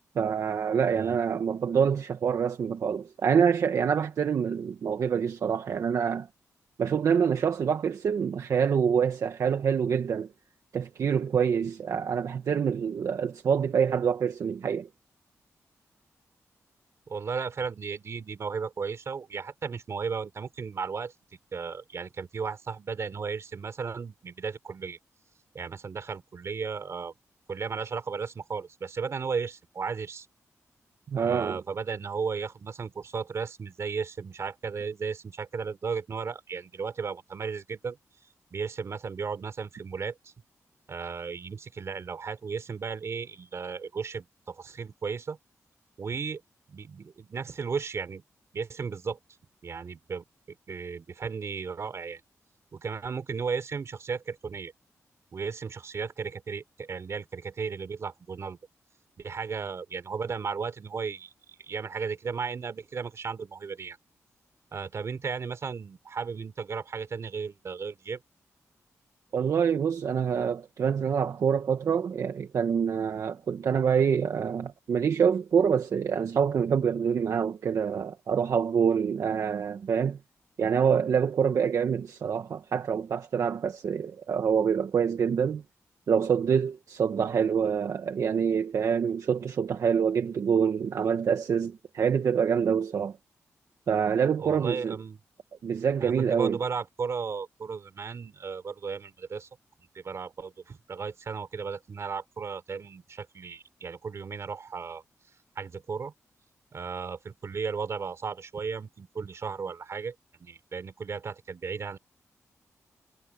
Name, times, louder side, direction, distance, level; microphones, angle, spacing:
voice 1, 0.1-6.3 6.8-10.3 10.7-14.9 31.1-31.6 69.3-80.2 80.6-85.6 86.1-93.2 93.9-95.0 95.6-96.6, right 7 dB, 75° right, 1.4 m, -26 dB
voice 2, 17.1-21.1 21.5-25.0 25.5-27.1 27.5-30.3 31.1-38.0 38.5-40.3 40.9-45.4 46.0-46.4 46.7-48.2 48.5-49.2 49.6-52.2 52.7-54.7 55.3-58.6 59.2-61.3 61.7-64.0 64.7-68.2 94.4-95.2 96.0-99.5 99.9-105.0 105.6-106.1 106.7-110.1 110.4-112.0, right 5 dB, 55° right, 3.9 m, -35 dB
wide cardioid pair, 95°, 6 cm